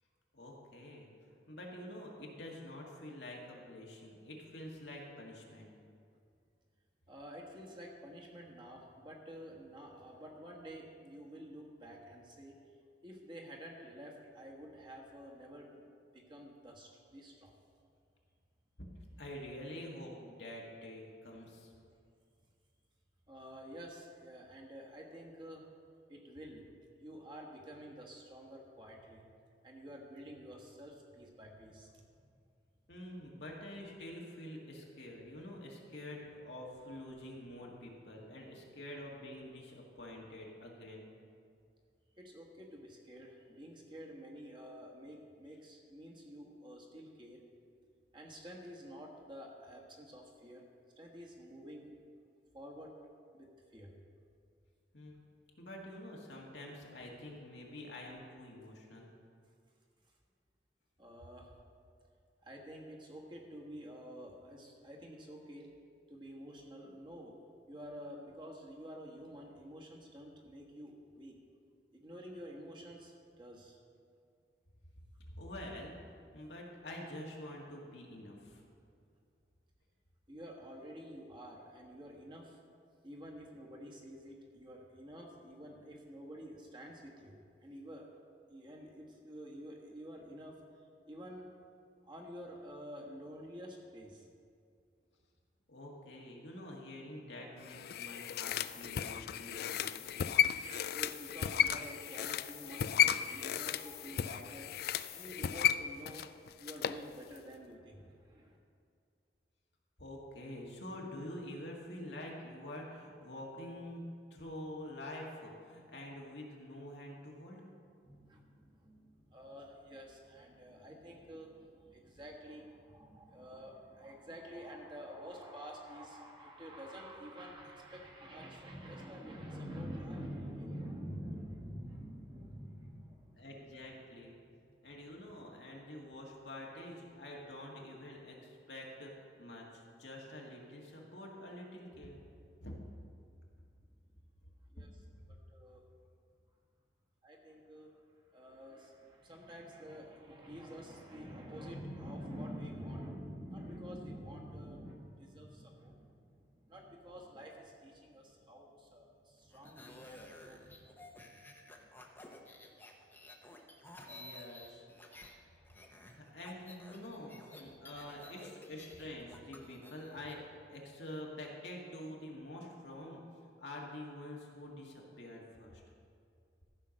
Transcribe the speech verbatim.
Okay, but you know, it does not feel like a blessing. It feels like punishment. Uh, it feels like punishment now, but uh, now, uh, but one day you will look back and say, if they hadn't left, I would have uh, never become thus this strong. I really hope that day comes. Uh, yes, yeah, and uh, I think uh, it will. You are becoming the stronger quietly, and you are building yourself piece by piece. Hmm, but I still feel scared, you know, scared of losing more people and scared of being disappointed again. It's okay to be scared. Being scared many uh, make makes means you uh, still care. And strength is not the absence of fear. Strength is moving forward with fear. Hmm. But you know, sometimes I think maybe I am too emotional. Uh, I think it's okay to be. Uh, as- I think it's okay to be emotional. No, you are uh, because you are a human. Emotions don't make you weak. Ignoring your emotions does. Well, but I just want to be enough. You are already you are, and you are enough. Even if nobody says it, you are enough. Even if nobody stands with you, and you are, and it's uh, you are, you are enough. Even on your uh, loneliest days. Okay, you know, hearing that makes my heart feel deeply lighter. Yes, because you are carried too much. You deserve to feel lighter, and you deserve to know you are doing better than you think. Okay, so do you ever feel like you are walking through life and with no hand to hold? Uh, yes, and uh, I think uh, exactly, uh, exactly, and the worst part is it doesn't even expect much, just a little support are okay. Exactly. And you know, and the worst part is I don't even expect much, just a little support, a little care. Yes, but uh, I think uh, uh, s- sometimes uh, it gives us the opposite of what we want, not because we want uh, to deserve support, not because life is teaching us how s- strong we are alone. Yes. And you know, uh, it's strange. The people I expected to the most from are the ones who disappeared first.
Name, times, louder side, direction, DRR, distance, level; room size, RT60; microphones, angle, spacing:
voice 1, 0.3-1.1 1.5-5.7 18.8-18.9 19.2-21.7 32.9-41.1 54.9-55.2 55.6-59.1 75.3-76.0 76.3-78.6 95.7-100.1 110.0-114.0 114.3-117.6 133.4-134.4 134.8-139.1 139.4-142.2 142.6-142.8 144.8-144.9 145.1-145.2 164.1-164.8 166.1-170.4 170.7-175.8, left 1 dB, 80° left, -2 dB, 1.9 m, -47 dB
voice 2, 7.1-12.6 13.0-15.7 16.1-17.6 23.3-25.6 26.1-26.6 27.0-29.2 29.6-31.9 32.2-32.3 42.2-47.4 48.1-50.6 51.0-51.9 52.5-52.9 53.3-53.9 61.0-61.5 62.4-65.7 66.1-67.3 67.7-71.4 71.9-73.8 80.3-82.6 83.0-88.1 88.5-90.6 91.1-91.5 92.0-94.3 100.9-106.3 106.6-108.6 118.0-133.5 134.4-134.8 144.7-144.9 145.3-145.8 147.2-147.9 148.3-161.3 161.8-161.9 165.1-165.3 165.6-165.9 167.2-167.3 167.8-167.9, equal, 25° right, -1 dB, 1.4 m, -49 dB
sound 1, 97.6-107.0 107.4-107.5, left 10 dB, 55° left, 0.3 m, -34 dB
sound 2, 159.5-165.4 165.6-170.3, left 2 dB, 10° left, 0.9 m, -54 dB
14.0 x 5.7 x 6.4 m, 2.3 s
head